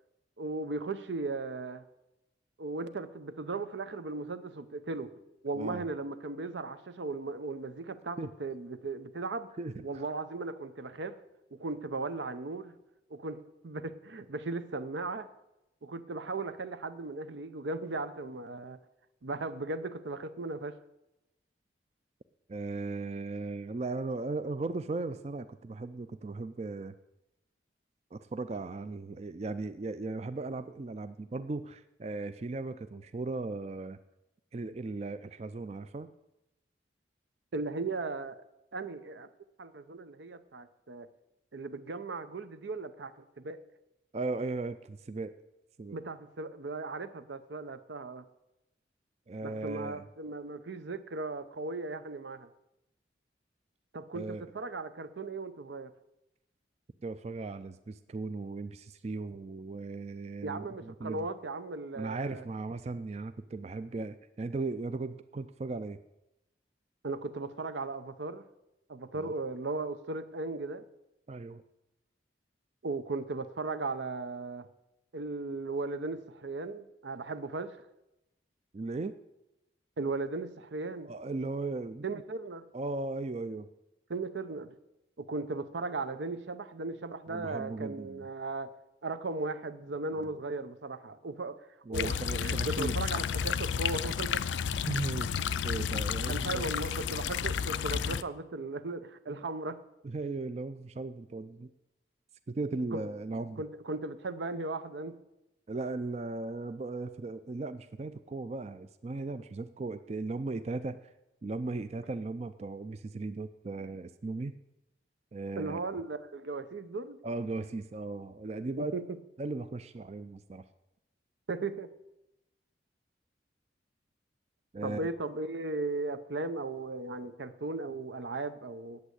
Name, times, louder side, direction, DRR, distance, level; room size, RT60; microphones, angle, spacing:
voice 1, 0.4-1.8 2.6-5.1 5.4-9.5 9.8-11.2 11.5-12.7 13.1-15.3 15.8-18.8 19.2-20.8 37.5-38.4 38.7-39.3 39.6-41.1 41.5-43.6 45.9-48.3 49.4-52.5 53.9-55.9 60.4-62.4 67.0-68.4 68.9-70.8 72.8-74.7 75.1-77.8 80.0-81.1 82.0-82.7 84.1-84.7 85.2-88.7 89.0-94.4 96.3-99.8 102.9-103.0 103.6-105.2 115.6-117.2 118.8-119.0 121.5-121.9 124.8-129.0, right 3 dB, 80° right, 12 dB, 0.7 m, -37 dB
voice 2, 5.6-5.9 8.2-8.3 9.6-9.8 22.5-27.0 28.1-34.0 34.5-36.1 44.1-45.3 45.8-46.0 49.3-50.0 54.1-54.5 57.0-61.3 62.0-66.0 69.1-69.3 71.3-71.6 78.7-79.2 81.0-82.2 82.7-83.7 87.3-88.3 90.2-90.3 91.9-93.0 94.7-96.6 99.3-99.4 100.0-101.7 102.5-103.6 105.7-111.0 111.4-114.5 115.3-115.8 117.2-118.9 119.4-120.6 124.7-125.0, right 3 dB, 35° right, 11 dB, 0.4 m, -37 dB
sound 1, 91.9-98.2, left 7 dB, 85° left, 0.4 m, -32 dB
8.6 x 8.2 x 8.1 m, 0.92 s
head